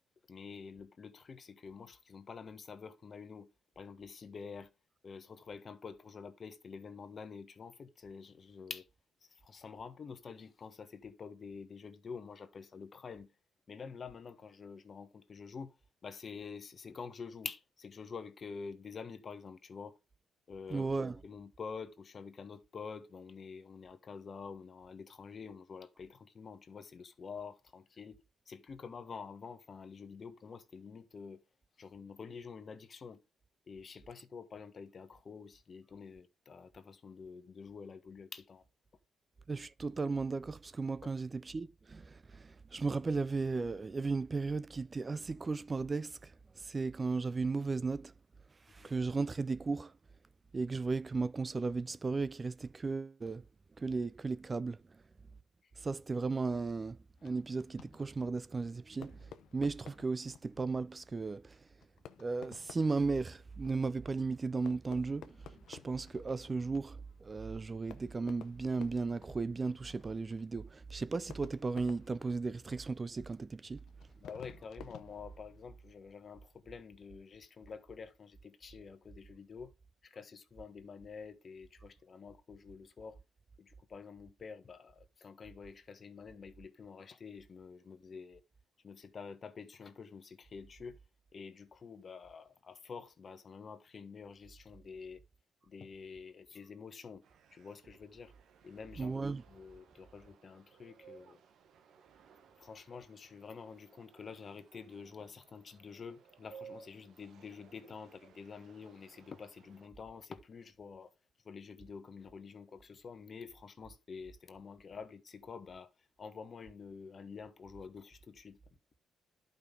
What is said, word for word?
Mais le, le truc, c'est que moi, je trouve qu'ils n'ont pas la même saveur qu'on a eu nous. Par exemple, les cyber, euh, se retrouver avec un pote pour jouer à la play, c'était l'événement de l'année. Tu vois, en fait, c'est- je- je- ça me rend un peu nostalgique de penser à cette époque des, des jeux vidéo. Moi, j'appelle ça le prime. Mais même là, maintenant, quand je, je me rends compte que je joue, bah, c'est c'est- c'est quand que je joue. C'est que je joue avec euh, des amis, par exemple, tu vois. Euh, où je suis Ouais. avec mon pote, ou je suis avec un autre pote, bah, on est, on est à casa, on est à l'étranger, on joue à la play tranquillement, tu vois, c'est le soir, tranquille. C'est plus comme avant. Avant, enfin, les jeux vidéo, pour moi, c'était limite euh, genre une religion, une addiction. Et je sais pas si toi, par exemple, t'as été accro, ou si ton, ta, ta façon de, de jouer, elle a évolué avec le temps. Je suis totalement d'accord parce que moi, quand j'étais petit, je me rappelle, il y avait, euh, il y avait une période qui était assez cauchemardesque. C'est quand j'avais une mauvaise note, que je rentrais des cours et que je voyais que ma console avait disparu et qu'il restait que, euh, que les, que les câbles. Ça, c'était vraiment un, un épisode qui était cauchemardesque quand j'étais petit. Mais je trouve que aussi c'était pas mal parce que euh, si ma mère ne m'avait pas limité dans mon temps de jeu, je pense qu'à ce jour, euh, j'aurais été quand même bien, bien accro et bien touché par les jeux vidéo. Je sais pas si toi, tes parents, ils t'imposaient des restrictions toi aussi quand t'étais petit. Bah ouais, carrément. Moi, par exemple, j'avais j'avais un problème de gestion de la colère quand j'étais petit à cause des jeux vidéo. Je cassais souvent des manettes et tu vois, j'étais vraiment accro à jouer le soir. Et du coup, par exemple, mon père, bah, quand, quand il voyait que je cassais une manette, bah, il voulait plus m'en racheter et je me, je me faisais, je me faisais ta- taper dessus un peu, je me faisais crier dessus. Et du coup, bah, à force, bah, ça m'a même appris une meilleure gestion des, des, des émotions. Tu vois ce que je veux dire? Et même, j'ai envie Ouais. de, de rajouter un truc. euh, Franchement, je me suis vraiment rendu compte que là, j'ai arrêté de jouer à certains types de jeux. Là, franchement, c'est juste des, des jeux de détente avec des amis. On essaie de passer du bon temps. C'est plus, je vois, je vois les jeux vidéo comme une religion ou quoi que ce soit. Mais franchement, c'était, c'était vraiment agréable. Et tu sais quoi, bah, envoie-moi une, un lien pour jouer à Dofus tout de suite.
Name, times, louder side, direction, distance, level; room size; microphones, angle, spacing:
voice 1, 0.3-3.5 3.8-4.7 5.0-8.9 9.2-13.3 13.7-15.7 16.0-20.0 20.5-20.9 21.2-31.4 31.8-33.2 33.7-38.6 41.0-41.1 48.8-48.9 74.2-79.7 80.0-83.2 83.6-88.4 88.8-91.0 91.3-95.2 95.6-97.2 97.5-98.3 98.6-99.2 99.5-101.4 102.6-111.1 111.4-115.9 116.2-118.6, left 5 dB, 45° left, 1.2 m, -48 dB
voice 2, 20.7-21.2 39.5-48.1 48.7-49.9 50.5-53.4 53.8-54.8 55.8-59.2 59.5-61.7 62.2-73.8 99.0-99.4, right 4 dB, 30° right, 0.4 m, -35 dB
Fireworks, 57.2-76.0, left 9 dB, 75° left, 0.8 m, -56 dB
sound 1, 97.2-109.9, right 6 dB, 70° right, 1.2 m, -60 dB
11.0 x 5.3 x 3.8 m
cardioid pair, 90°, 0 cm